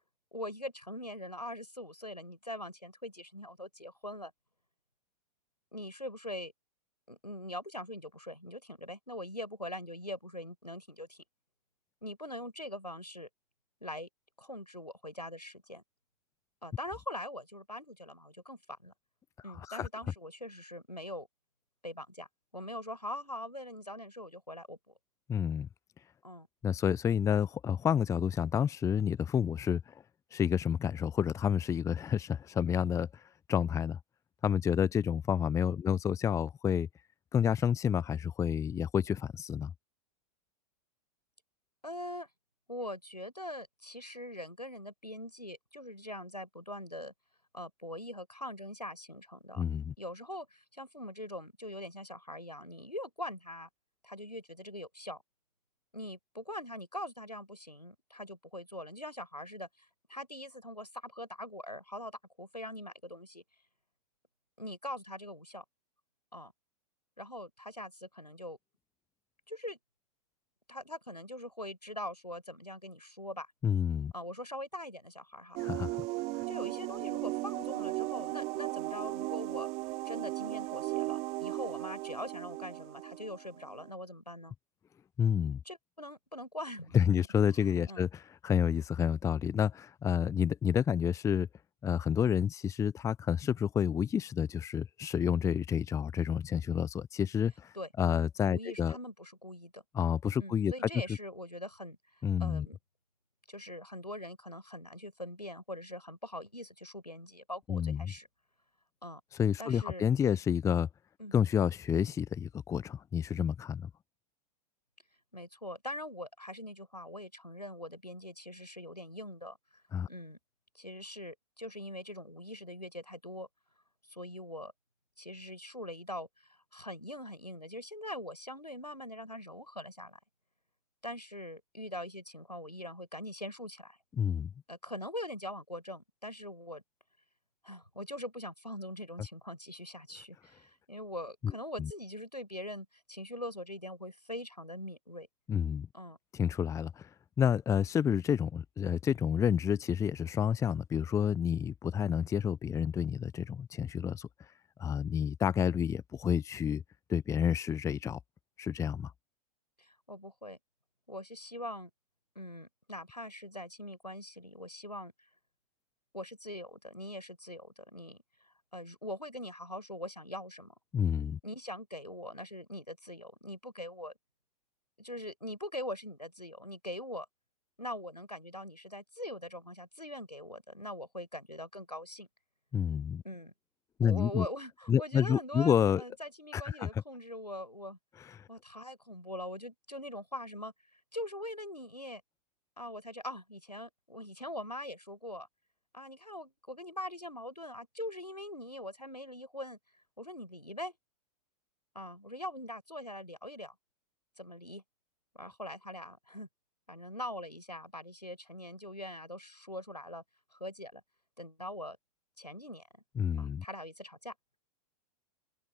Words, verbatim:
我一个成年人了，二十四五岁了，你再往前推几十年，我都结婚了，你睡不睡？你你要不想睡你就不睡，你就挺着呗。那我一夜不回来你就一夜不睡，你能挺就挺。你不能用这个方式来控制我回家的时间啊、呃！当然后来我就是搬出去了嘛，我就更烦了。嗯，但是当时我确实是没有被绑架，我没有说好好好，为了你早点睡我就回来，我不。嗯嗯，那所以所以呢，换换个角度想，当时你的父母是是一个什么感受，或者他们是一个什什么样的状态呢？他们觉得这种方法没有没有奏效，会更加生气吗？还是会也会去反思呢？呃，我觉得其实人跟人的边界就是这样在不断的呃博弈和抗争下形成的。嗯有时候像父母这种就有点像小孩儿一样，你越惯他，他就越觉得这个有效。你不惯他，你告诉他这样不行，他就不会做了。就像小孩儿似的，他第一次通过撒泼打滚儿、嚎啕大哭，非让你买个东西，你告诉他这个无效，啊、然后他下次可能就就是他他可能就是会知道说怎么这样跟你说吧。嗯，啊、我说稍微大一点的小孩儿哈，就有一些东西如果放纵了之后，那那怎么着？如果我真的今天妥协了，以后我妈只要想让我干什么，她就又睡不着了，那我怎么办呢？嗯。这不能不能惯。对，你说的这个也嗯是很有意思，很有道理。那，呃，你的你的感觉是，呃，很多人其实他可能是不是会无意识的，就是使用这这一招这种情绪勒索，其实，对，呃，在无意识，他这个们不是故意的。啊，不是故嗯，意的，所以他就是这也是我觉得很，呃，嗯，就是很多人可能很难去分辨，或者是很不好意思去树边界，包括我最开嗯，始，嗯，所以树立好但是，边界是一个嗯，更需要学习的一个过程，你是这么看的吗？没错。当然，我还是那句话，我也承认我的边界其实是有点硬的。啊，嗯，其实是就是因为这种无意识的越界太多，所以我其实是树了一道很硬很硬的。就是现在我相对慢慢的让它柔和了下来，但是遇到一些情况，我依然会赶紧先竖起来。嗯。呃，可能会有点矫枉过正，但是我，啊，我就是不想放纵这种情况继续下去，因为我可能我自己就是对别人情绪勒索这一点，我会非常的敏锐。嗯，嗯听出来了。那呃，是不是这种呃这种认知其实也是双向的？比如说你不太能接受别人对你的这种情绪勒索，啊、你大概率也不会去对别人使这一招，是这样吗？我不会，我是希望，嗯，哪怕是在亲密关系里，我希望我是自由的，你也是自由的。你，呃，如我会跟你好好说我想要什么，嗯你想给我那是你的自由，你不给我，就是你不给我是你的自由，你给我，那我能感觉到你是在自由的状况下自愿给我的，那我会感觉到更高兴。嗯，嗯，我那如果我我那我觉那如得很多如果呃，在亲密关系里的控制，我我我太恐怖了。我就就那种话，什么就是为了你啊，我才知道啊。以前我以前我妈也说过啊，你看我我跟你爸这些矛盾啊，就是因为你我才没离婚。我说你离呗啊，我说要不你俩坐下来聊一聊怎么离。完后来他俩反正闹了一下，把这些陈年旧怨啊都说出来了，和解了。等到我前几年啊，嗯他俩有一次吵架，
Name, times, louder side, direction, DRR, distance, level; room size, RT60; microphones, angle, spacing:
voice 1, 0.3-4.3 5.7-6.5 7.1-11.2 12.0-13.3 13.8-14.1 14.4-15.8 16.6-18.9 19.4-21.3 21.8-22.3 22.5-24.9 26.2-26.5 35.9-36.0 41.8-42.3 42.7-47.1 47.5-49.6 50.0-53.7 54.0-55.2 55.9-59.7 60.1-63.4 64.6-65.6 66.3-66.5 67.2-68.6 69.5-69.8 70.7-73.5 74.1-75.6 76.5-79.7 80.0-84.5 85.6-87.0 87.9-88.0 97.7-97.9 98.5-99.8 100.4-102.0 102.4-102.8 103.5-108.3 109.0-109.2 109.6-110.0 111.2-111.3 115.3-119.8 120.1-120.4 120.7-123.5 124.1-124.7 125.2-130.2 131.0-134.0 134.7-136.8 137.6-145.3 145.9-146.2 159.8-160.6 161.1-161.9 162.3-165.1 166.1-168.2 168.7-170.7 171.4-174.1 175.0-177.3 177.8-182.3 183.2-183.5 184.0-188.0 188.5-190.7 191.1-192.2 192.8-195.5 195.9-199.8 200.2-201.0 201.9-203.7 204.4-204.8 205.3-206.5 206.9-210.2 210.5-211.0 211.4-212.0 212.4-212.8 213.4-214.3, left 1 dB, 90° left, 6.6 m, -42 dB
voice 2, 19.6-19.9 25.3-25.7 26.6-30.0 30.3-33.2 33.5-34.0 34.4-36.9 37.3-39.7 49.6-49.9 73.6-74.1 75.6-76.0 76.4-76.5 85.2-85.6 86.9-91.5 91.8-99.0 99.9-100.9 102.2-102.7 107.7-108.1 109.3-110.9 111.3-113.9 119.9-120.1 134.2-134.5 141.4-141.5 141.8-141.9 145.5-145.9 146.3-147.1 147.4-154.3 154.8-156.8 157.1-158.2 158.6-159.1 170.9-171.4 182.7-183.2 184.0-184.5 184.9-186.0 186.5-186.9 188.2-188.5 213.2-213.6, left 8 dB, 15° left, 0.8 m, -29 dB
sound 1, 75.6-83.9, right 21 dB, 30° right, 1.4 m, -36 dB
open air
figure-of-eight pair, 100°, 20 cm